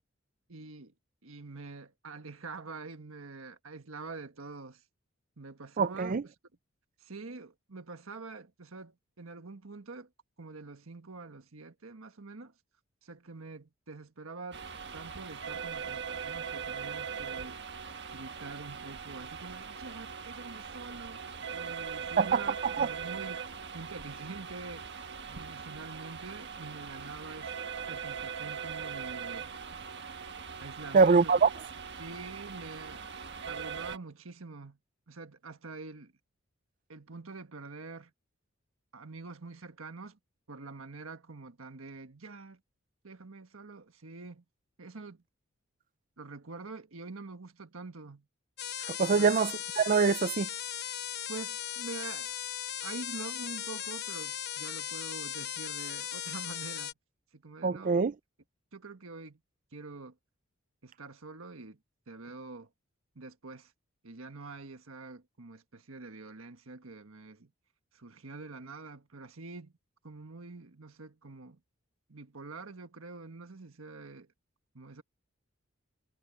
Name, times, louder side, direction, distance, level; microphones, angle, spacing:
voice 1, 0.5-0.9 1.2-4.8 5.4-6.1 7.0-10.1 10.4-12.5 13.0-14.6 14.9-17.6 18.1-24.8 25.3-27.5 27.9-29.5 30.6-31.3 32.0-33.1 33.5-34.8 35.1-36.1 36.9-38.1 38.9-40.2 40.5-42.6 43.0-44.4 44.8-45.2 46.2-48.2 49.0-49.3 51.3-52.4 52.8-56.9 57.3-58.0 58.7-59.4 59.7-60.1 60.8-61.8 62.1-62.7 63.1-63.7 64.0-67.5 67.9-69.7 70.0-71.6 72.1-74.3 74.7-75.0, right 3 dB, 85° right, 1.5 m, -46 dB
voice 2, 5.8-6.2 22.2-22.9 30.9-31.5 48.8-50.5 57.6-58.1, right 5 dB, 40° right, 0.4 m, -24 dB
sound 1, 14.5-34.0, right 6 dB, 55° right, 1.5 m, -40 dB
sound 2, 48.6-56.9, left 11 dB, 50° left, 1.2 m, -38 dB
head